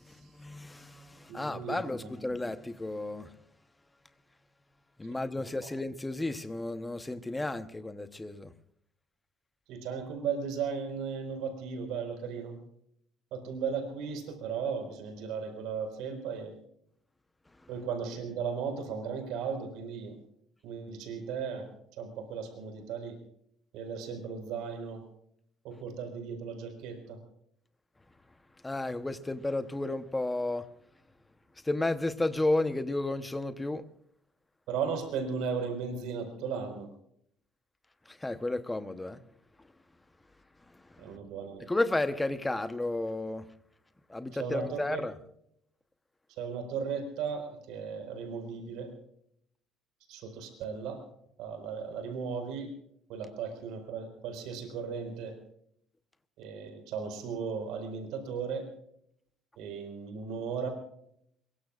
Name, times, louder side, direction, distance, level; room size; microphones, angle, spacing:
voice 1, 0.1-3.3 5.0-8.5 28.6-30.7 31.6-33.9 38.1-39.2 41.1-41.2 41.7-43.5 44.1-45.1, left 2 dB, 10° left, 1.0 m, -32 dB
voice 2, 1.3-2.4 5.1-5.5 9.7-12.6 13.3-16.5 17.7-20.2 20.6-21.6 22.0-23.2 23.7-25.0 25.6-27.2 34.7-36.9 41.0-41.7 44.4-45.0 46.3-48.9 50.1-51.0 51.4-52.7 53.1-55.3 56.4-58.6 59.6-60.7, right 6 dB, 75° right, 4.7 m, -36 dB
25.5 x 23.0 x 2.5 m
cardioid pair, 175°, 0 cm